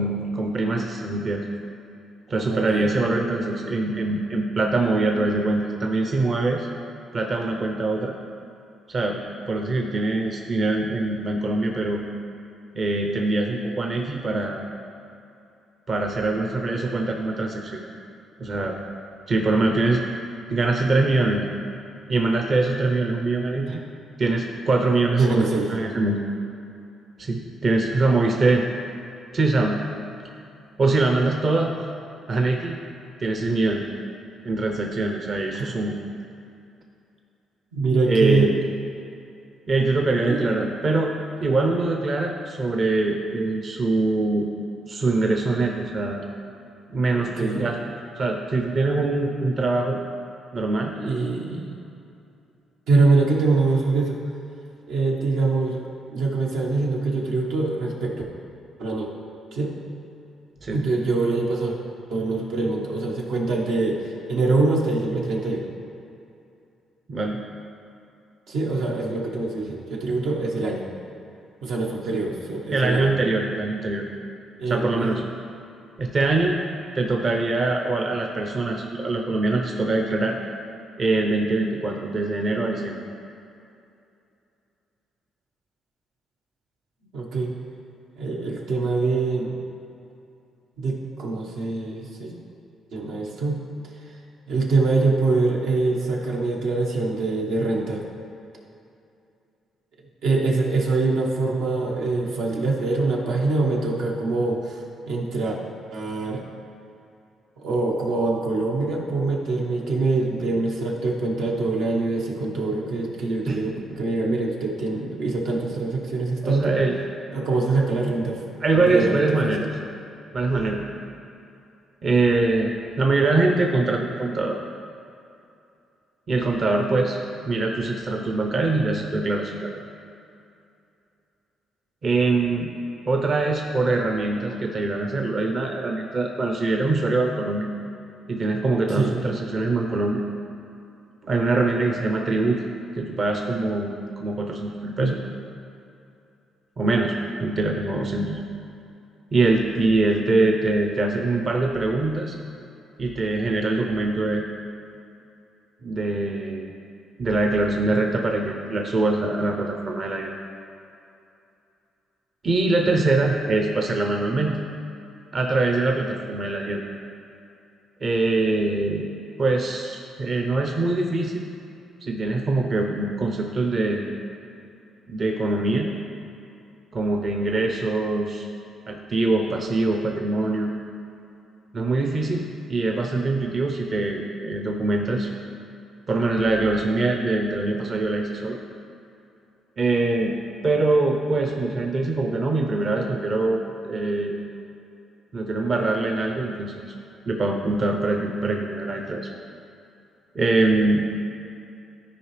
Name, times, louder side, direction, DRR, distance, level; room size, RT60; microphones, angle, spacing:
voice 1, 0.0-1.4 2.3-6.7 7.1-8.1 8.9-9.2 9.5-12.0 12.8-14.6 15.9-17.8 18.4-18.8 19.3-20.0 20.5-21.4 22.1-23.8 24.2-26.2 27.2-28.7 29.3-29.8 30.8-31.7 32.3-32.8 33.2-33.9 34.4-36.0 38.0-38.5 39.7-41.1 41.4-44.5 44.9-46.2 46.9-47.8 48.2-50.0 50.5-50.9 60.6-60.8 67.1-67.4 72.7-74.0 74.7-75.2 76.0-76.6 77.0-80.4 81.0-82.9 113.5-113.6 116.4-117.0 118.6-119.7 120.3-120.8 122.0-124.6 126.3-127.2 127.5-129.8 132.0-132.7 133.1-137.7 138.3-140.2 141.2-142.7 142.9-143.9 144.2-145.2 146.8-147.1 147.4-148.4 149.3-152.3 153.0-154.4 155.8-156.7 157.2-160.3 162.4-164.6 165.3-166.8 168.0-169.1 169.4-171.5 172.0-174.1 175.1-175.9 176.9-178.4 178.9-180.7 181.7-185.3 186.1-188.6 189.8-190.4 190.6-194.3 195.3-196.8 197.3-199.3 200.3-201.0, right 2 dB, 45° right, 2 dB, 0.7 m, -23 dB
voice 2, 2.4-2.9 23.7-23.8 25.2-25.7 35.6-35.7 37.7-38.5 40.3-40.4 47.1-47.7 50.9-51.7 52.9-54.2 54.9-58.2 58.8-59.1 59.5-59.7 60.7-61.7 62.1-65.6 68.5-70.8 71.6-73.1 74.6-75.2 87.1-87.5 88.2-89.6 90.8-92.3 92.9-93.6 94.5-98.0 100.2-104.8 105.1-105.6 105.9-106.4 107.6-116.7 117.3-118.4 118.7-119.5 138.9-139.1, right 3 dB, 85° right, -2 dB, 1.2 m, -24 dB
13.0 x 4.8 x 3.3 m, 2.6 s
cardioid pair, 90°, 0 cm